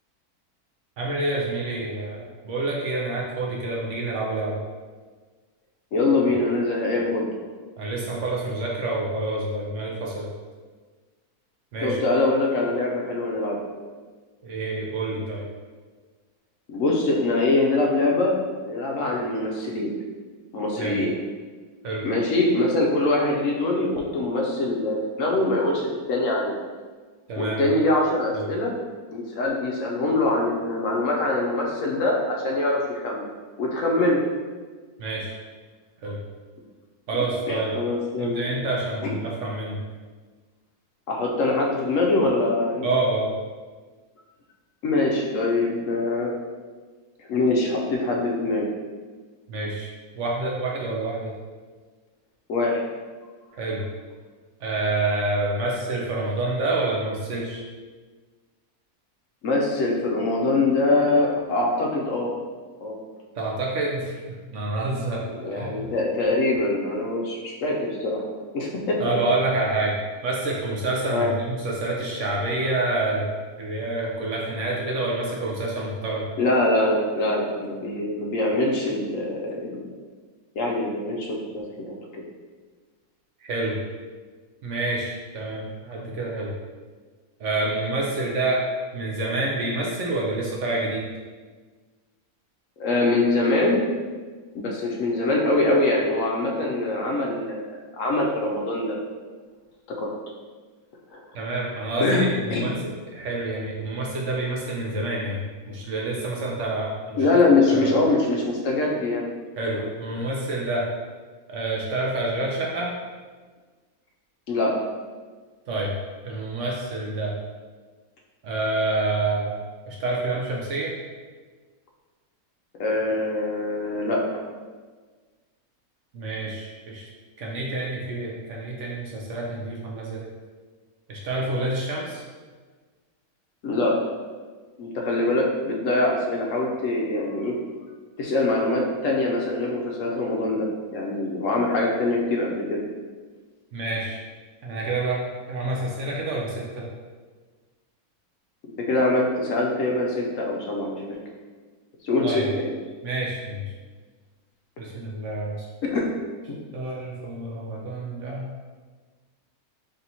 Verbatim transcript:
عامل ايه يا زميلي؟ آه، بقول لك ايه، انا قاعد فاضي كده، ما تيجي نلعبوا لعبه؟ يلا بينا، انا زهقان برضو. انا لسه مخلص مذاكره وخلاص بقى دماغي فصلت. طب ماشي. تعالى اقول لك على لعبة حلوة نلعبها. ايه؟ قول لي طيب. بص احنا ايه هنلعب لعبة. نلعبها عن الممثلين المصريين. ماشي. حلو. ماشي، مثلا كل واحد ليه دور يحط ممثل في دماغه ما يقولش للتاني عليه. تمام. والتاني ليه عشر حلو. أسئلة يسأل يسألهم له عن المعلومات عن الممثل ده عشان يعرف يخمن وتخمنه. ماشي. حلو. خلاص طيب. خلاص يلا. ابدأ انت عشان افهم منك. احط انا حد في دماغي ولا اه، انت؟ اه. ماشي طيب آه، ماشي حطيت حد في دماغي. ماشي، واحده واحد ولا واحده؟ واحد. حلو. آه مثل في رمضان ده ولا ما مثلش؟ مثل في رمضان ده، اعتقد اه. اه تعتقد؟ انا هزهر. يعني ت- تقريبا انا مش مش فاكر الصراحه. طب اقول لك على حاجه، مثل في مسلسل من اه المسلسلات الشعبيه اللي هي كلها خناقات وكده، ولا مثل في مسلسل محترم؟ لا لا لا لا لا ما, بي ما بيعملش ال ال- يعني ما بيعملش مسلسلات خناقات وكده. حلو. ماشي تمام، قد كده حلو. آه، الممثل ده من زمان بيمثل ولا لسه طالع جديد؟ آه من زمان، بس مش من زمان قوي قوي يعني. هو عامه عمل عمل في رمضان ده، افتكرت. تمام، انا قصدي الممثل حلو، يعني الممثل ده بيمثل من زمان، يعني مش لسه مثلا انت مش لا لا لسه مش مش اه طالع. مش مش مستجد يعني. حلو. الممثل ده آه، اشتغل في اشغال شقة؟ لا طيب. الممثل ده آه، اشتغل في لام شمسية؟ آه لا. ماشي. إش- كان ايه تاني في كان ايه تاني مسلسلات نضيفة نزلت؟ اشتغل في ولاد الشمس؟ لا انت خلي بالك بتضيع اسئله، حاول ت- يعني ايه تسأل معلومات تانية مثلا غير مسلسلات رمضان ده يعني، وعمل حاجات تانية كتير قبل كده. ماشي. انا كده بقى خمس اسئلة كده ولا ستة؟ انت كده عملت سألت تقريبا ستة أو سبعة مش فاكر، بس قول طيب. ستة يعني. ماشي ماشي. بسم الله الرحمن الرحيم. اشتغل في رمضان ده.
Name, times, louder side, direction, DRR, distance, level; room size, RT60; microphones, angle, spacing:
voice 1, 1.0-4.6 7.8-10.3 11.7-12.0 14.4-15.5 20.8-21.0 21.8-22.0 27.3-27.6 28.4-28.5 35.0-35.3 36.0-36.2 37.1-37.8 38.2-39.8 42.8-43.3 49.5-49.9 50.1-51.3 53.6-53.9 54.6-57.6 63.4-64.1 64.5-65.8 69.0-76.3 83.4-83.8 84.6-86.5 87.4-88.7 88.9-91.1 101.3-102.8 103.1-107.3 107.7-108.0 109.6-110.9 111.5-112.9 115.7-116.0 116.2-117.4 118.4-119.6 119.9-120.9 126.1-127.1 127.4-130.3 131.1-132.2 143.7-144.2 144.6-146.9 152.2-152.5 153.0-153.7 154.8-155.7 156.7-158.4, right 2 dB, 65° right, -3 dB, 0.8 m, -28 dB
voice 2, 5.9-7.4 11.8-13.6 16.7-19.9 20.5-21.1 22.0-26.5 27.4-28.8 29.1-33.3 33.6-34.2 37.5-38.6 39.0-39.1 41.1-42.9 44.8-46.3 47.2-48.6 52.5-52.8 59.4-62.3 62.8-63.0 65.4-68.2 68.5-69.0 71.1-71.3 76.4-79.8 80.5-81.9 92.8-93.9 94.5-99.0 100.0-100.1 101.1-101.2 102.0-102.2 102.5-102.6 107.2-109.3 109.7-109.9 114.5-114.7 122.8-124.4 133.6-133.9 134.8-137.5 138.2-142.8 148.9-151.2 152.0-152.7 154.9-155.0 155.9-156.0, left 2 dB, 70° left, -1 dB, 0.9 m, -23 dB
3.4 x 2.8 x 4.0 m, 1.4 s
omnidirectional pair, 1.6 m